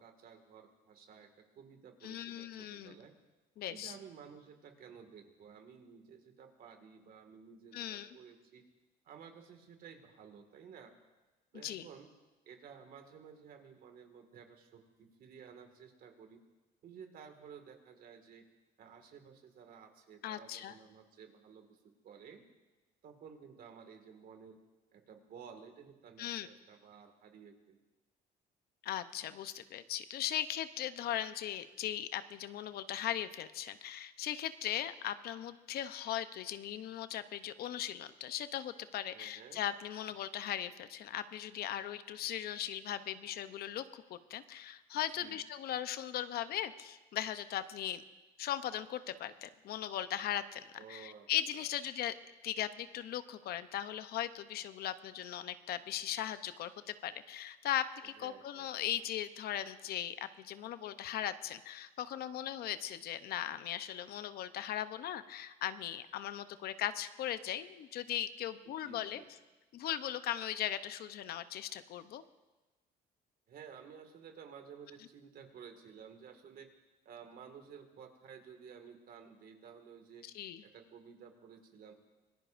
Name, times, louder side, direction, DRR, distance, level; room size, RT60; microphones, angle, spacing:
voice 1, 0.0-3.1 3.7-8.7 9.0-11.0 11.5-12.1 12.5-16.4 16.8-18.5 18.8-22.4 23.0-24.6 24.9-27.8 39.1-39.6 45.1-45.4 50.8-51.3 51.6-51.7 58.1-58.7 68.6-69.3 73.5-76.7 77.1-80.3 80.6-81.9, right 7 dB, 60° right, 6 dB, 2.0 m, -54 dB
voice 2, 2.0-2.9 3.6-3.9 7.7-8.2 11.6-11.9 20.2-20.7 26.2-26.5 28.8-48.0 48.4-52.1 52.4-69.2 69.7-72.2 80.2-80.6, left 11 dB, 65° left, 12 dB, 0.7 m, -38 dB
25.0 x 19.0 x 2.6 m, 1.2 s
cardioid pair, 110°, 17 cm